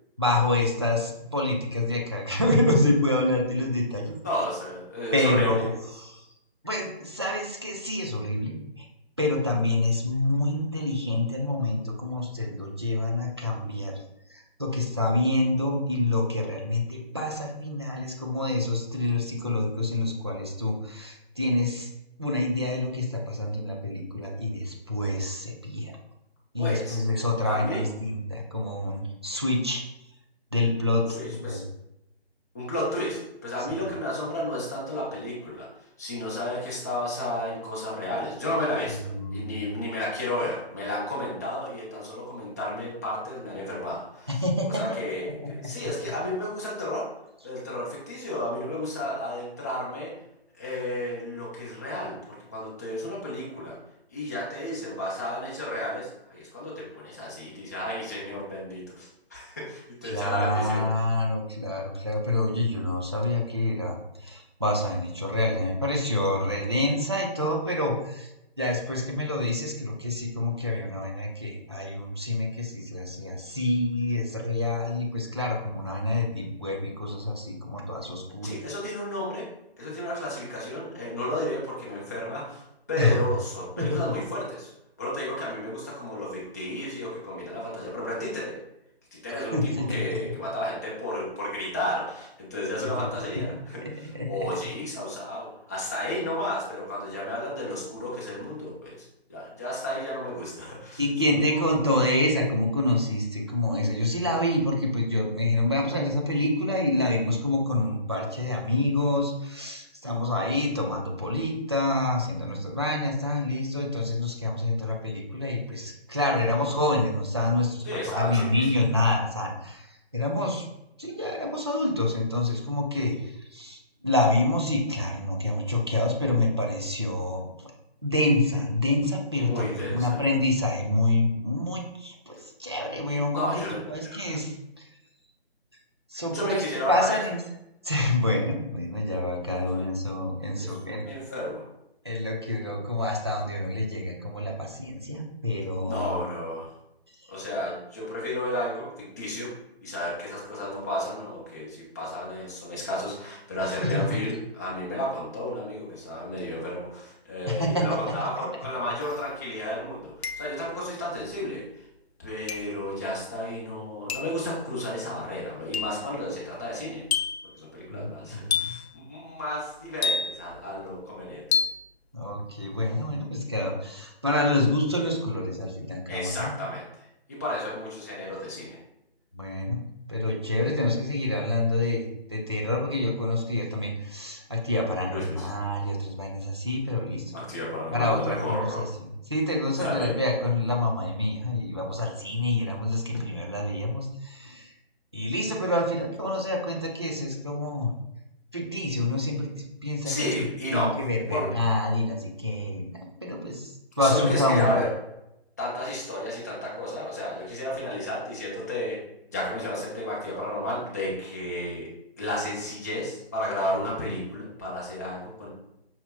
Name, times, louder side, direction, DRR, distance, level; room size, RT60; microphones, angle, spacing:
voice 1, 0.2-4.2 5.1-6.2 6.6-8.9 9.2-13.9 14.3-21.9 22.2-26.0 26.5-29.8 30.5-31.6 33.7-33.8 39.1-39.7 44.3-45.7 60.0-68.3 68.6-78.5 83.0-83.2 83.8-84.1 89.3-90.3 92.8-93.1 93.8-94.3 101.0-119.9 120.1-120.6 121.0-127.7 128.0-134.9 136.1-137.4 137.8-141.0 142.0-146.3 153.6-154.1 157.5-158.1 167.9-168.8 172.1-176.5 179.3-179.8 180.1-187.4 187.9-188.8 189.3-194.7 195.1-197.9 198.5-202.9 203.2-204.8, left 2 dB, 25° right, 0 dB, 0.4 m, -27 dB
voice 2, 4.2-5.6 26.6-27.0 27.4-27.8 31.1-31.6 32.5-35.7 36.0-39.0 39.3-44.3 44.7-47.0 47.4-50.1 50.5-53.8 54.1-60.9 78.4-79.4 79.8-84.7 85.0-88.6 89.1-101.6 117.8-118.5 129.4-130.2 133.3-133.8 136.3-137.2 139.7-139.9 140.5-141.7 145.8-146.7 147.3-149.5 149.8-161.8 162.2-167.0 167.6-171.6 176.1-177.1 177.4-178.8 185.1-185.5 187.3-188.9 189.8-190.1 200.0-200.9 201.3-201.5 204.0-204.9 205.6-209.0 209.3-211.9 212.2-215.5, left 1 dB, 15° left, -6 dB, 0.7 m, -32 dB
sound 1, 159.1-159.2 160.2-160.8 162.5-162.8 164.1-164.4 165.7-166.1 167.1-167.5 168.5-168.9 170.0-170.6 171.5-171.9, left 6 dB, 75° left, 0.5 m, -28 dB
5.5 x 2.8 x 2.3 m, 0.85 s
figure-of-eight pair, 160°, 32 cm